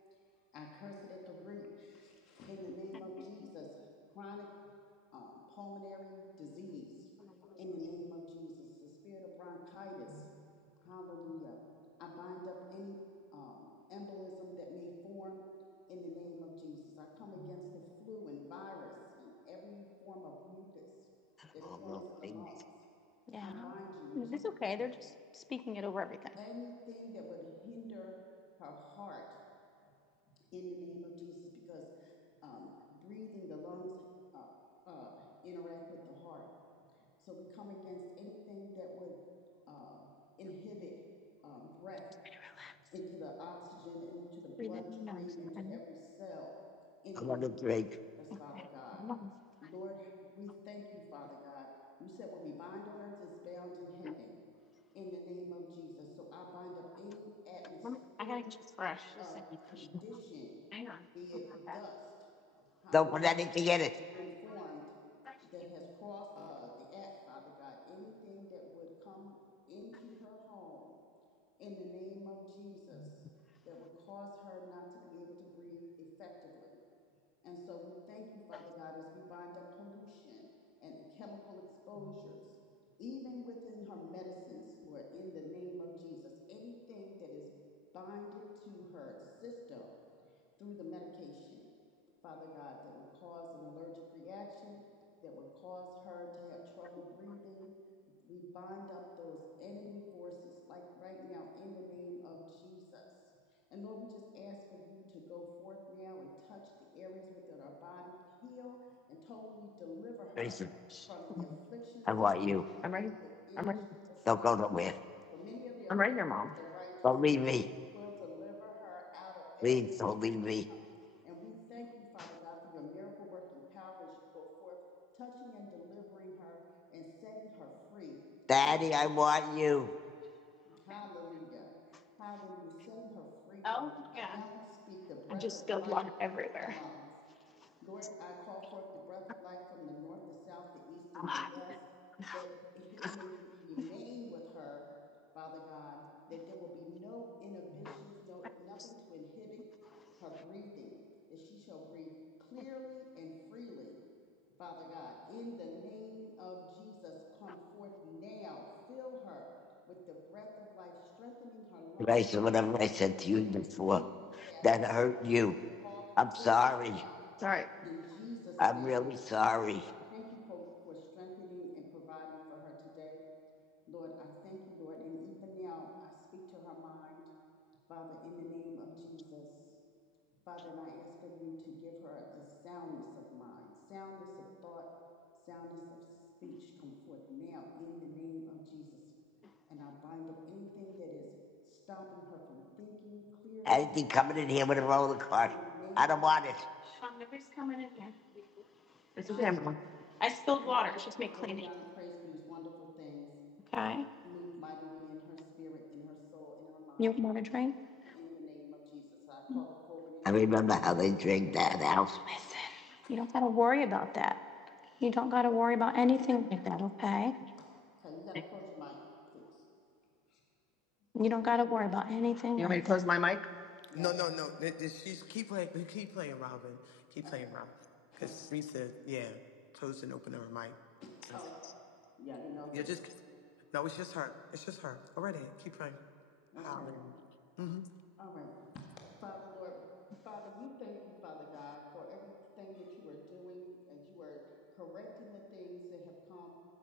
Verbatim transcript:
I curse it at the root. In the name of Jesus, chronic uh, pulmonary disease. In the name of Jesus, the spirit of bronchitis. Hallelujah. I bind up any um, embolism that may form in the name of Jesus. I come against the flu and virus and every form of mucus that forms in the lungs. Yeah. It's okay. They're just speaking it over everything. Anything that would hinder her heart in the name of Jesus, because um, breathing, the lungs uh, uh, interact with the heart. So we come against anything that would uh, inhibit um, breath into the oxygen and into the bloodstream, into every cell. I want to drink. Father God. Lord, we thank you, Father God. You said when we bind on earth, it's bound in heaven. In the name of Jesus. So I bind up any atmosphere. I gotta get you fresh. Uh, condition. Hang on. Be it dust. Don't put anything in it. That has crossed uh, the act, Father God. Anything that would come into her home in the name of Jesus that would cause her not to be able to breathe effectively. And so we thank you, Father God, as we bind up pollution and chemical exposures, even within her medicines, Lord, in the name of Jesus. Anything that is binded to her system through the medication, Father God, that would cause an allergic reaction, that would cause her to have trouble breathing. We bind up those enemy forces, like right now, in the name of Jesus. And Lord, we just ask for you to go forth now and touch the areas within our body, heal and totally deliver her from the afflictions. I want you. I'm ready. I'm ready. Don't go nowhere. I'm right here, Mom. Don't leave me. Please don't leave me. And we thank you, Father God, for your miracle working power as you go forth, touching and delivering her and setting her free. Daddy, I want you. Hallelujah. Hallelujah. Setting her free. Oh, yeah. I just spilled water everywhere. Lord, I call forth the breath of life from the north, the south, the east, and the west. That it may remain with her, Father God, that there will be no inhibitions, no nothing to inhibit her breathing, that she shall breathe clearly and freely, Father God. In the name of Jesus, come forth now. Fill her with the breath of life, strengthening her lungs. Grace, whatever I said to you before, that hurt you. I'm sorry. Sorry. I'm really sorry. Thank you for, for strengthening and providing for her today. Lord, I thank you, Lord, and even now I speak to her mind, Father, in the name of Jesus. Father, and I ask for you to give her the soundness of mind, soundness of thought, soundness of speech come forth now in the name of Jesus. And I bind up anything that is stopping her from thinking clearly. Anything coming in here with a roller cart. I don't want it. Sean, nobody's coming in here. It's okay, Mom. I spilled water. It's just me cleaning. Praise for these wonderful things. Okay. Move mightily in her spirit, in her soul, in her mind. You want to drink? In the name of Jesus, I call forward. I remember how they drank that house. Listen, you don't got to worry about that. You don't got to worry about anything like that, okay? Okay, you got to close your mic, please. You don't got to worry about anything. You want me to close my mic? No, no, no. She's keep playing. Keep playing, Robin. Keep playing, Robin. Because Risa, yeah, closed and opened her mic. Oh, yeah, you know. Yeah, just no. It's just her. It's just her. Already. Keep playing. Okay. Mm-hmm. All right, Father, Lord, Father, we thank you, Father God, for everything that you are doing, and you are correcting the things that have come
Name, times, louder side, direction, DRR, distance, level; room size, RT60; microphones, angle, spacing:
voice 1, 0.5-4.5 5.1-7.1 7.4-10.3 10.8-11.6 12.0-13.0 13.3-15.4 15.9-20.8 21.5-22.7 23.4-24.4 24.8-24.9 26.3-28.2 28.6-29.4 30.5-34.0 34.3-34.6 34.8-36.5 37.0-39.2 39.7-40.1 40.4-41.0 41.4-42.1 42.5-46.5 47.0-47.5 48.2-49.1 49.6-51.7 52.0-54.3 54.9-58.4 59.2-59.4 59.6-60.6 61.1-62.1 62.8-63.2 64.1-64.9 65.4-69.3 69.7-71.0 71.6-73.3 73.6-76.8 77.4-80.5 80.8-82.6 83.0-87.5 87.9-90.0 90.6-91.7 92.2-94.8 95.2-97.7 98.2-103.1 103.7-108.8 109.1-110.6 111.1-112.3 112.8-114.5 115.3-116.1 116.6-117.1 117.9-120.1 120.7-120.8 121.2-124.8 125.1-126.6 126.9-128.2 128.6-128.7 130.8-135.9 136.6-137.1 137.8-141.8 142.3-144.9 145.3-149.6 150.2-151.0 151.3-152.1 152.4-154.0 154.6-159.5 159.9-162.1 162.5-162.6 163.3-163.5 163.9-164.0 164.4-164.6 165.8-167.2 167.8-168.9 170.1-173.2 173.9-177.2 177.9-179.8 180.5-184.9 185.4-189.0 189.7-191.3 191.6-194.2 195.4-196.1 199.3-199.4 200.6-200.9 201.2-203.3 204.2-207.2 208.0-210.5 211.7-211.8 213.0-213.3 216.1-216.3 218.0-219.0 219.3-219.6 220.3-220.4 221.4-221.5 223.9-224.1 227.2-227.4 228.1-228.3 231.0-231.7 232.2-232.9 236.5-236.9 238.2-238.6 239.2-244.4 244.7-246.5, left 3 dB, 40° left, 0 dB, 1.6 m, -49 dB
voice 2, 21.9-22.3 23.3-23.7 24.2-24.9 25.3-26.2 42.4-42.7 44.6-45.2 45.6-45.8 47.2-47.9 49.0-49.3 54.0-54.1 57.8-58.0 58.3-58.4 58.8-59.1 60.7-61.0 61.7-61.8 62.9-63.9 65.3-65.4 110.4-110.7 110.9-111.1 112.1-113.1 113.6-113.9 114.3-115.0 115.9-116.5 117.0-117.7 119.6-120.7 128.5-129.9 133.6-133.9 134.2-134.4 135.3-136.8 141.1-141.5 142.2-142.4 143.0-143.2 147.9-148.0 162.0-164.0 164.6-165.6 166.2-167.0 167.4-167.7 168.6-169.8 193.7-195.5 196.0-198.4 199.2-199.8 200.2-201.6 203.7-204.1 207.0-207.8 209.5-209.6 210.3-214.4 215.0-217.3 221.1-223.4, left 5 dB, 15° left, 14 dB, 0.4 m, -32 dB
voice 3, 223.9-227.7 228.2-229.4 229.7-230.7 231.3-231.4 232.7-233.0 233.7-236.0 236.6-237.1 237.6-237.9, left 13 dB, 65° left, 14 dB, 0.6 m, -40 dB
11.0 x 10.0 x 7.8 m, 2.5 s
supercardioid pair, 150°, 0 cm